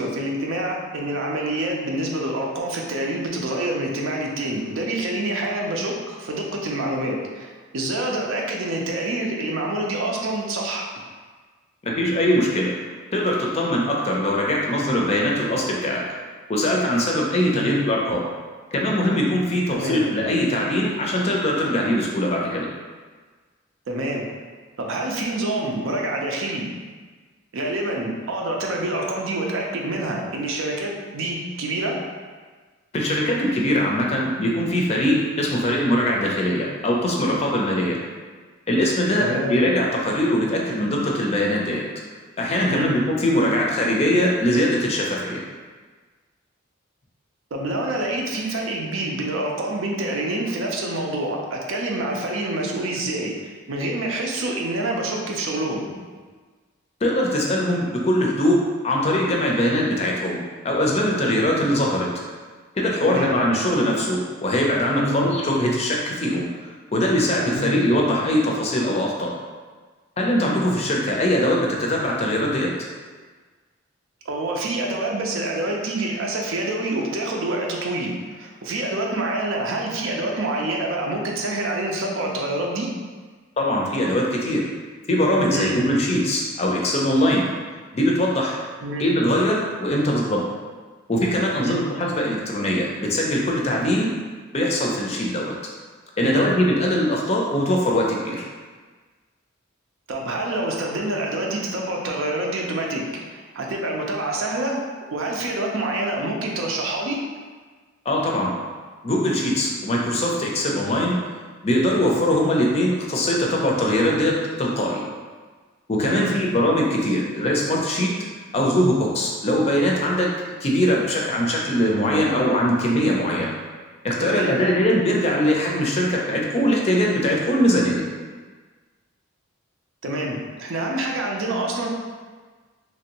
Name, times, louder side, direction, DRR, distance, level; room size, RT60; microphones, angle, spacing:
voice 1, 0.0-10.9 17.5-17.8 19.7-20.0 23.9-24.2 24.8-26.7 27.5-32.0 39.2-39.6 42.7-43.0 47.5-55.9 63.0-63.4 65.0-65.3 67.5-67.8 74.3-82.9 85.5-85.8 88.8-89.0 91.7-91.8 96.2-96.5 100.1-103.0 103.3-104.8 105.1-107.2 116.1-116.3 124.2-124.6 130.0-131.9, right 1 dB, 80° right, 0 dB, 0.5 m, -26 dB
voice 2, 11.8-12.7 13.1-16.0 16.5-18.2 18.7-22.7 32.9-38.0 38.7-41.8 42.4-45.4 57.0-60.4 60.6-62.1 62.8-66.5 66.9-69.3 70.2-72.7 83.6-84.7 85.1-87.5 87.9-88.6 89.0-90.4 91.1-94.1 94.5-95.5 96.2-98.5 108.1-108.5 109.0-111.2 111.6-115.0 115.9-118.1 118.5-120.3 120.6-123.5 124.0-128.0, left 1 dB, 30° left, -1 dB, 0.4 m, -21 dB
3.2 x 2.6 x 2.9 m, 1.4 s
head